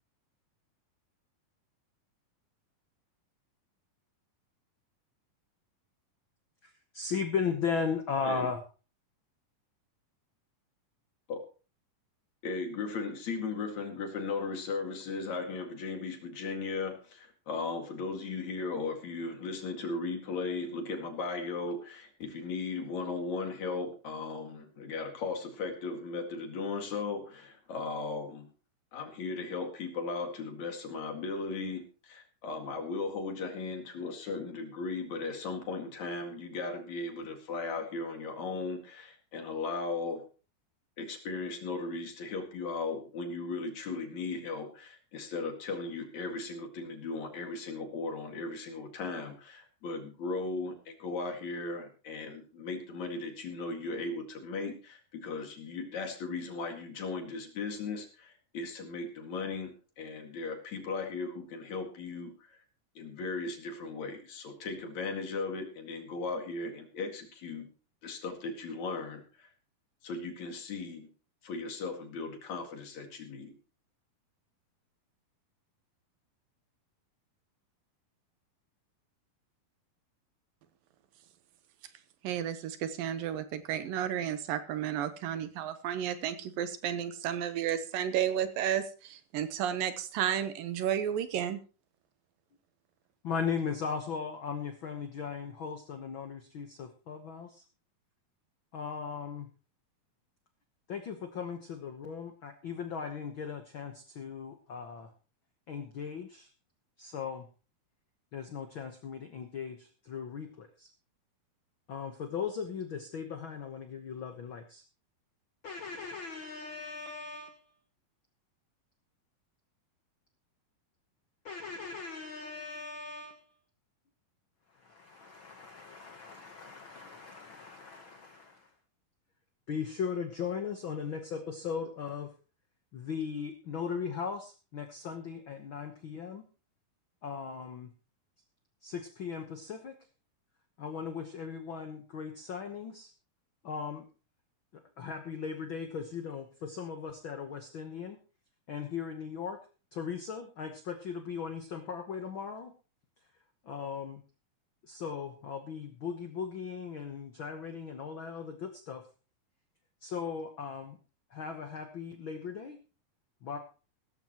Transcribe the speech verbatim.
Sieben den uh, oh, hey, Griffin, Sieben Griffin, Griffin Notary Services out here in Virginia Beach, Virginia. Um, for those of you here, or if you're listening to the replay, look at my bio. If you need one-on-one help, um, I got a cost-effective method of doing so. Um, I'm here to help people out to the best of my ability. Um, I will hold your hand to a certain degree, but at some point in time, you got to be able to fly out here on your own and allow experienced notaries to help you out when you really truly need help, instead of telling you every single thing to do on every single order on every single time. But grow and go out here and make the money that you know you're able to make, because you that's the reason why you joined this business, is to make the money. And there are people out here who can help you in various different ways. So take advantage of it, and then go out here and execute the stuff that you learn, so you can see for yourself and build the confidence that you need. Hey, this is Cassandra with The Great Notary in Sacramento County, California. Thank you for spending some of your Sunday with us. Until next time, enjoy your weekend. My name is Oswald. I'm your friendly giant host on the Notary Streets of Clubhouse. Um, thank you for coming to the room, I, even though I didn't get a chance to uh, engage. So there's no chance for me to engage through replays. Um, for those of you that stay behind, I want to give you love and likes. Be sure to join us on the next episode of The Notary House next Sunday at nine p m Um, six p m Pacific. I want to wish everyone great signings. Um, a happy Labor Day, because, you know, for some of us that are West Indian and here in New York, Teresa, I expect you to be on Eastern Parkway tomorrow. Um, so I'll be boogie boogieing and gyrating and all that other good stuff. So um, have a happy Labor Day. Bye.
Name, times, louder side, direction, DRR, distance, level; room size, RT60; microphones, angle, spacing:
voice 1, 6.6-8.6 93.2-97.6 98.7-99.5 100.9-105.1 105.7-106.5 107.0-107.5 108.3-110.9 111.9-114.8 115.6-117.6 121.4-123.4 124.8-128.7 129.7-132.3 132.9-136.4 137.2-137.9 138.8-139.9 140.8-143.1 143.6-144.1 145.0-148.2 148.7-149.6 149.9-152.7 153.6-154.2 154.9-159.0 160.0-161.0 161.3-162.8 163.4-163.6, left 6 dB, 75° left, 5 dB, 1.1 m, -37 dB
voice 2, 12.4-28.5 28.9-40.2 41.0-62.6 63.0-67.7 68.0-69.5 70.0-71.1 71.4-73.5, left 4 dB, 55° left, 4 dB, 3.2 m, -37 dB
voice 3, 82.2-91.6, right 10 dB, 80° right, 11 dB, 2.7 m, -32 dB
16.5 x 14.0 x 3.0 m, 0.35 s
omnidirectional pair, 4.1 m